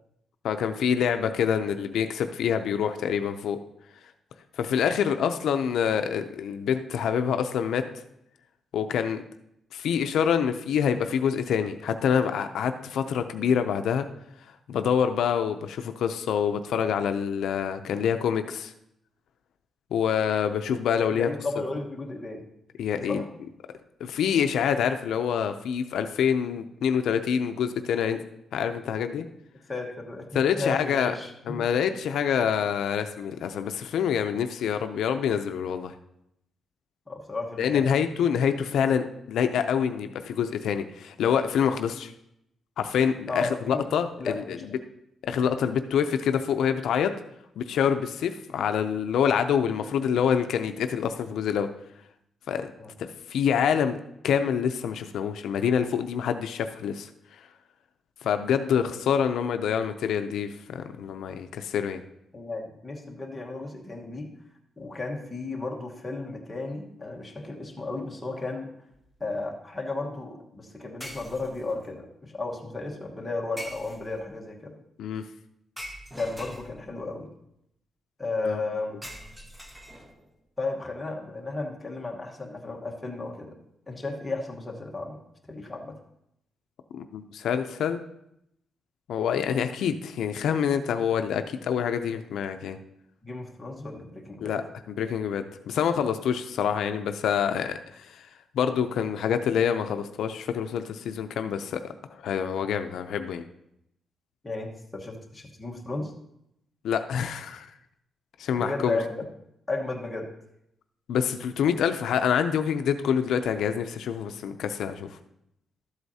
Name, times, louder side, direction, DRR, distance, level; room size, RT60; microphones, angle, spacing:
voice 1, 0.4-3.6 4.6-7.9 8.7-9.2 9.7-14.1 14.7-18.7 19.9-21.3 22.8-23.2 24.0-28.2 28.5-29.2 30.3-31.1 31.5-35.9 37.6-42.1 42.8-44.8 45.2-47.1 47.6-51.7 52.5-52.7 53.0-54.0 54.2-57.5 58.2-62.0 75.0-75.2 78.4-78.6 86.9-88.0 89.1-92.8 94.4-94.6 94.9-98.3 98.5-101.8 102.2-103.4 106.8-107.7 108.4-109.0 111.1-115.2, left 8 dB, 80° left, 7 dB, 0.5 m, -26 dB
voice 2, 21.1-22.4 23.1-23.3 29.7-30.3 30.5-31.7 37.1-37.9 43.3-43.8 44.2-44.7 52.8-52.9 58.7-59.0 62.3-64.3 64.8-68.7 69.2-74.8 76.1-77.3 78.2-79.0 80.6-83.5 83.9-85.2 85.5-85.9 93.2-94.6 104.4-106.1 108.6-109.3 109.7-110.3, left 3 dB, 10° left, -1 dB, 1.2 m, -34 dB
sound 1, 68.9-69.2 71.0-71.9 73.6-74.3 75.8-77.0 79.0-80.3, equal, 10° right, 0.8 m, -43 dB
13.0 x 7.9 x 2.8 m, 0.79 s
wide cardioid pair, 160°, 0 cm